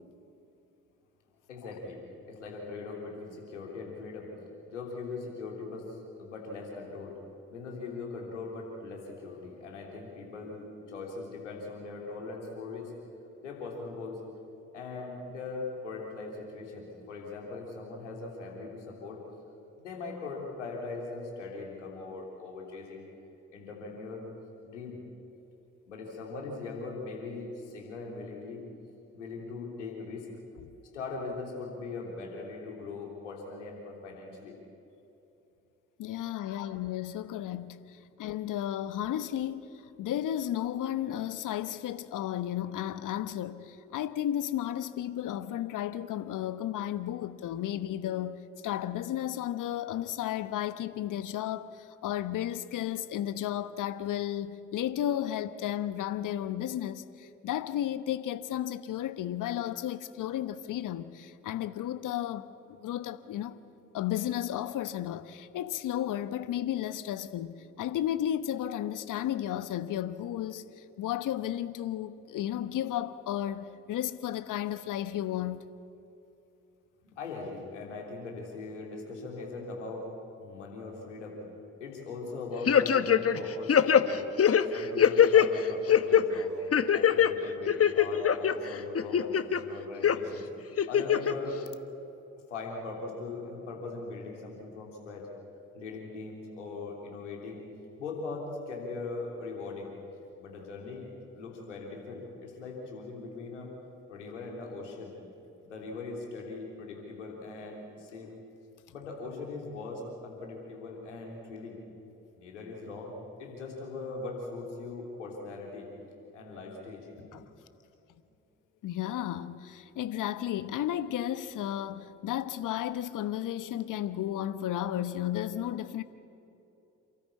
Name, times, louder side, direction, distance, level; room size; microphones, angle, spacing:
voice 1, 1.5-2.0 2.3-4.3 4.7-7.2 7.5-12.9 13.4-14.2 14.7-19.2 19.8-23.0 23.5-24.3 24.6-25.0 25.9-28.6 29.1-30.3 30.9-34.5 36.3-36.6 77.0-80.1 80.4-81.4 81.8-84.2 84.7-90.5 90.9-91.6 92.5-95.3 95.7-97.7 98.0-99.9 100.4-101.1 101.3-103.7 104.1-105.1 105.6-108.3 108.9-111.8 112.3-113.1 113.4-115.9 116.3-117.3, left 3 dB, 90° left, 3.4 m, -40 dB
voice 2, 36.0-39.7 40.0-48.4 48.6-63.6 63.9-75.6 117.3-117.4 118.8-126.0, left 11 dB, 60° left, 1.2 m, -33 dB
sound 1, 82.7-83.4 83.7-85.5 85.9-86.2 86.7-87.3 87.7-88.5 88.9-89.6 90.0-90.2 90.8-91.3 91.7-91.8, left 8 dB, 40° left, 1.2 m, -22 dB
28.5 x 13.5 x 8.5 m
hypercardioid pair, 45°, 35 cm